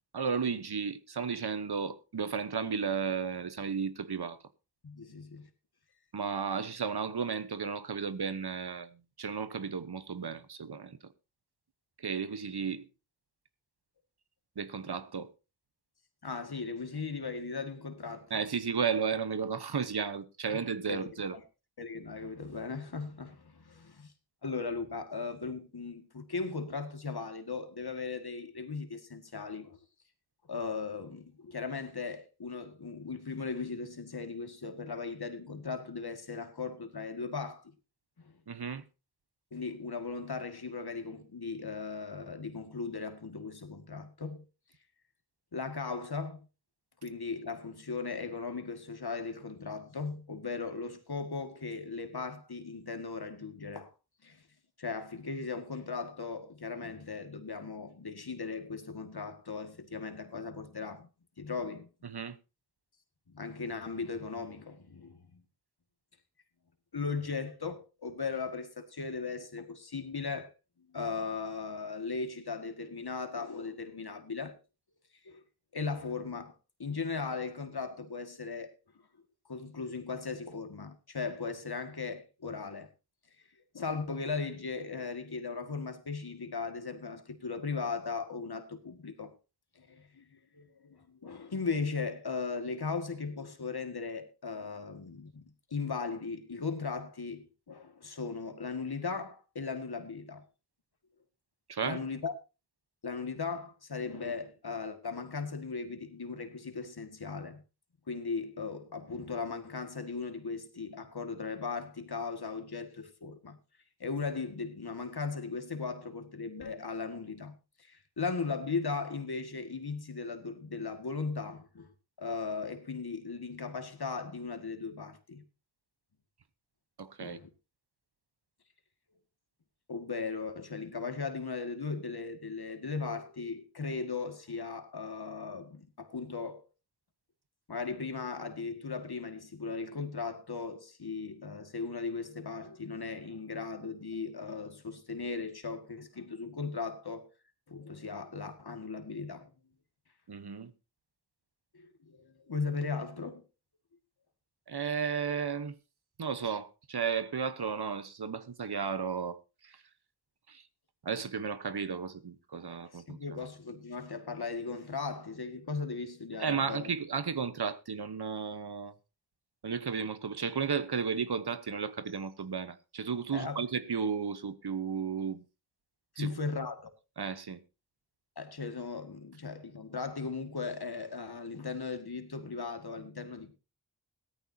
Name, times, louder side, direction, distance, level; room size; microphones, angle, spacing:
voice 1, 0.1-4.4 6.1-11.0 12.0-12.9 14.6-15.3 18.3-21.4 38.5-38.8 62.0-62.4 101.7-102.0 127.0-127.4 150.3-150.7 154.7-155.8 156.2-159.4 159.6-159.7 160.5-160.6 161.0-163.2 166.4-168.9 169.6-175.4 176.2-176.3 177.2-177.6, right 6 dB, 75° right, 1.1 m, -34 dB
voice 2, 4.8-5.5 16.2-18.4 20.9-21.4 21.8-24.1 24.4-29.8 30.5-37.7 38.2-38.3 39.5-44.4 45.5-46.4 47.0-53.9 54.2-54.4 54.8-61.1 61.4-61.9 63.3-65.4 66.9-70.5 70.9-74.6 75.2-75.4 75.7-78.7 79.5-82.9 83.7-89.3 89.8-100.4 101.8-102.3 103.0-107.6 108.1-113.6 114.0-121.9 122.2-125.4 127.2-127.5 129.9-136.6 137.7-147.3 147.7-149.5 151.7-153.4 162.9-166.9 173.3-173.6 176.2-176.9 178.4-183.5, left 4 dB, 70° left, 2.0 m, -37 dB
17.0 x 13.5 x 2.8 m
wide cardioid pair, 45°, 39 cm